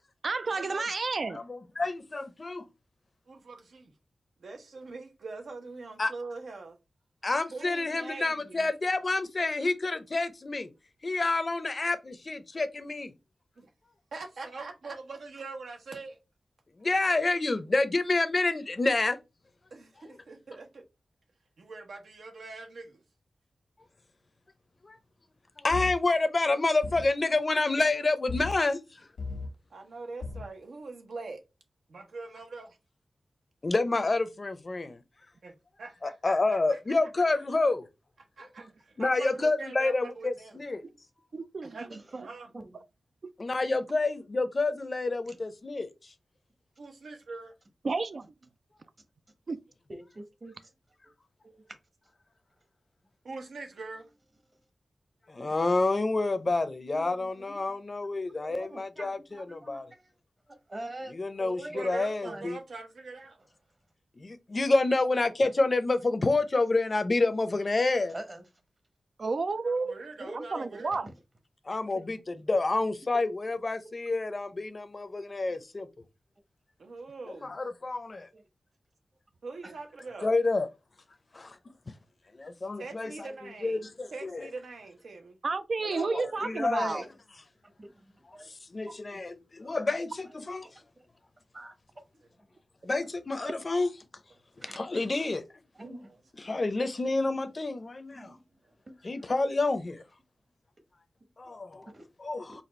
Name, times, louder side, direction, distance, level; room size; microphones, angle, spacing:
voice 1, 0.2-1.4 41.3-41.7 42.1-42.3 47.8-48.3 49.5-49.6 69.2-70.0 70.3-71.1 85.4-87.1, right 4 dB, 55° right, 0.3 m, -31 dB
voice 2, 1.3-2.6 6.0-6.1 7.2-10.7 11.0-13.1 16.8-19.2 24.8-25.0 25.6-29.1 33.6-35.0 36.0-37.8 39.0-40.8 43.4-46.1 55.3-59.9 61.1-62.6 64.2-68.1 71.6-72.2 72.5-75.9 77.4-78.3 80.2-80.7 81.3-81.6 82.3-83.1 83.6-84.5 85.8-87.1 88.4-90.7 92.8-93.9 94.6-95.4 96.4-98.3 99.0-100.0 101.4-101.9 102.2-102.5, left 3 dB, 35° left, 0.6 m, -28 dB
voice 3, 3.3-3.9 4.4-6.8 7.5-8.7 13.6-13.7 14.1-16.2 19.7-20.8 21.6-23.0 29.7-31.4 31.9-32.8 35.4-36.8 38.2-40.6 41.6-42.5 46.8-47.5 53.2-54.1 61.7-63.4 69.5-70.9 76.8-77.6 79.4-80.3 82.8-83.8 84.1-85.4 94.6-94.7 95.8-95.9, right 3 dB, 85° right, 1.0 m, -43 dB
sound 1, 25.7-25.9 26.8-27.1 28.3-28.6 29.2-29.5 30.2-30.5, left 4 dB, 85° left, 1.0 m, -35 dB
voice 4, 49.9-50.7 51.4-51.7 56.9-57.8 58.4-60.1 60.5-62.5 68.1-68.4 70.2-70.8 71.0-71.1 71.9-72.0 73.1-73.2 78.3-78.4 79.6-79.7 86.3-86.4 87.0-87.1 87.8-88.5 88.8-88.9 90.6-90.8 91.5-91.7 92.3-92.5 94.7-94.8 95.7-96.1 98.1-98.6 98.9-99.0 101.9-102.0, right 1 dB, 35° right, 1.0 m, -45 dB
4.2 x 2.4 x 4.2 m
wide cardioid pair, 115°, 0 cm